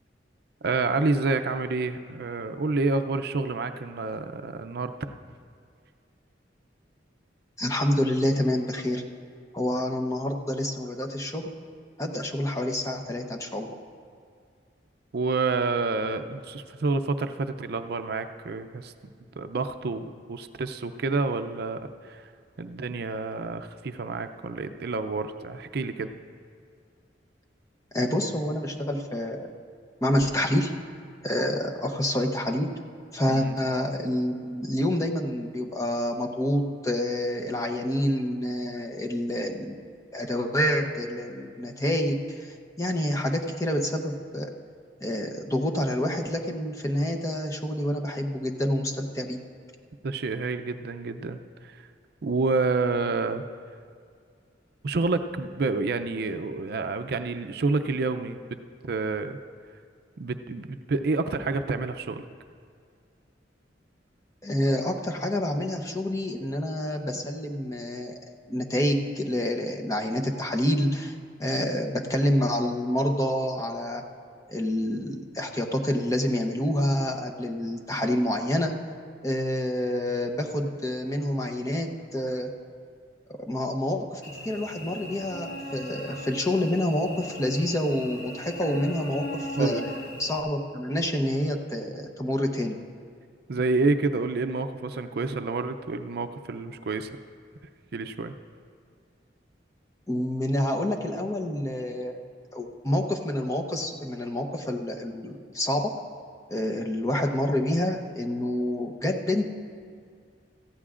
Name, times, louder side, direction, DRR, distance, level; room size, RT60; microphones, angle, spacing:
voice 1, 0.6-5.1 15.1-18.9 19.4-22.3 22.6-26.1 33.3-33.6 50.0-51.8 52.2-53.4 54.8-58.6 58.8-59.4 60.2-62.3 89.6-89.9 93.5-97.2 97.9-98.3, right 3 dB, 60° right, 8 dB, 0.5 m, -28 dB
voice 2, 7.6-9.0 9.5-11.4 12.0-13.7 27.9-29.5 30.0-30.7 31.2-32.7 33.1-39.8 40.1-44.5 45.0-49.4 64.4-68.2 68.5-74.0 74.5-78.7 79.2-82.5 83.5-89.8 90.2-92.8 100.1-102.2 102.5-105.9 106.5-109.4, left 1 dB, 20° left, 2 dB, 0.8 m, -27 dB
Cricket / Buzz, 84.2-90.4, equal, 60° left, 2.1 m, -38 dB
18.0 x 14.5 x 2.5 m, 2.2 s
head